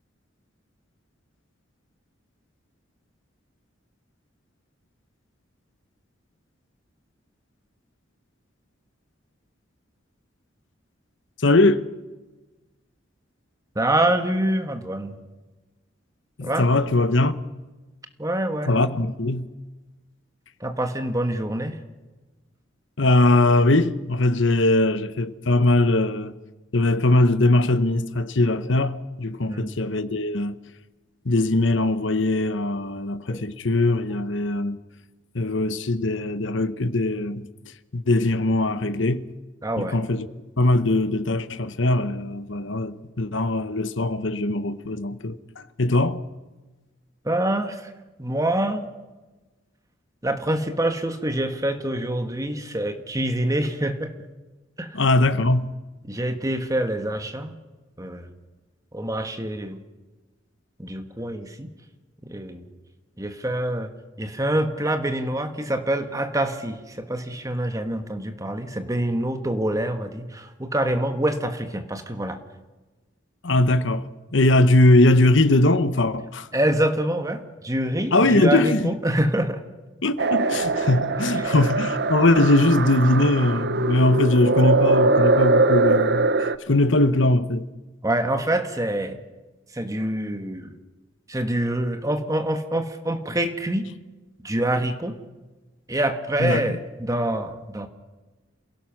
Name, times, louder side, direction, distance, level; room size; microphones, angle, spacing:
voice 1, 11.4-11.8 16.4-17.4 18.7-19.5 23.0-26.3 26.7-30.5 31.2-34.8 35.3-37.5 37.9-39.2 39.8-40.3 40.6-46.2 54.9-55.7 73.4-76.5 78.1-78.9 80.0-86.3 86.7-87.7 96.4-96.8, left 2 dB, 65° left, 1.1 m, -21 dB
voice 2, 13.7-15.2 16.4-16.7 18.2-18.7 20.6-21.8 29.5-29.8 33.3-33.4 39.6-40.0 47.2-47.9 48.2-48.9 50.2-54.1 54.8-55.0 56.0-57.6 58.0-58.3 58.9-59.8 60.8-61.7 62.2-62.7 63.2-63.9 64.2-72.4 76.5-79.6 81.4-81.5 88.0-89.2 89.7-90.7 91.3-93.9 94.4-95.1 95.9-97.9, right 1 dB, 15° right, 1.5 m, -26 dB
sound 1, 80.2-86.6, right 3 dB, 55° right, 0.8 m, -22 dB
27.5 x 17.0 x 6.0 m
head